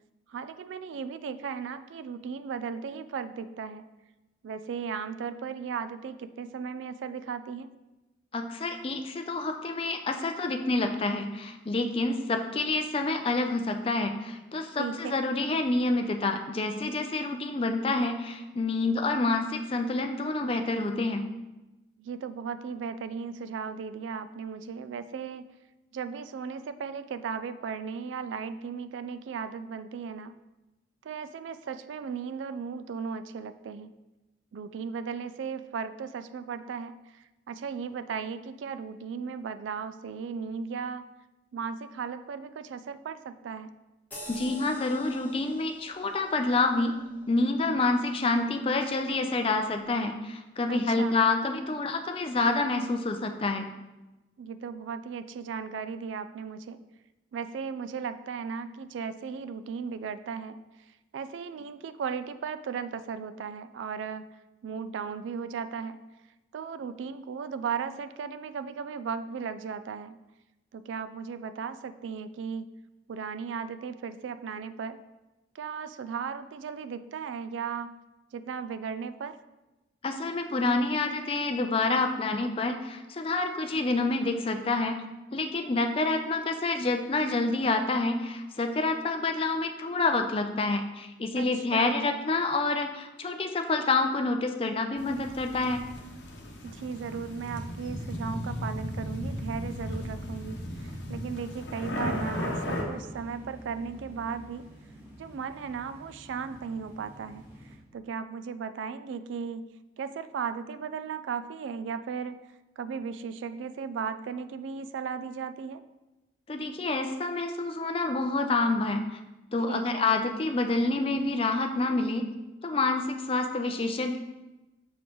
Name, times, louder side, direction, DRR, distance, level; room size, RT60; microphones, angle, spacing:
voice 1, 0.3-3.9 4.4-7.7 14.8-15.2 22.0-25.4 25.9-30.3 31.0-33.9 34.5-41.1 41.5-43.7 50.7-51.2 54.4-56.8 57.3-60.6 61.1-64.2 64.6-66.0 66.5-70.2 70.7-72.7 73.1-75.0 75.5-78.0 78.3-79.4 91.4-92.1 96.6-104.7 105.2-112.4 112.8-115.8 119.7-120.1, right 6 dB, 85° right, 12 dB, 0.3 m, -36 dB
voice 2, 8.3-21.2 44.3-47.0 47.3-53.7 80.0-85.0 85.3-95.8 116.5-119.0 119.5-122.3 122.6-124.2, left 3 dB, 30° left, 6 dB, 0.4 m, -28 dB
sound 1, 44.1-49.1 49.5-49.7, right 1 dB, 10° left, 1.8 m, -48 dB
sound 2, 95.0-102.8, equal, 70° left, 0.9 m, -35 dB
sound 3, 101.9-107.8, right 1 dB, 10° right, 1.5 m, -48 dB
6.3 x 5.2 x 3.0 m, 1.0 s
head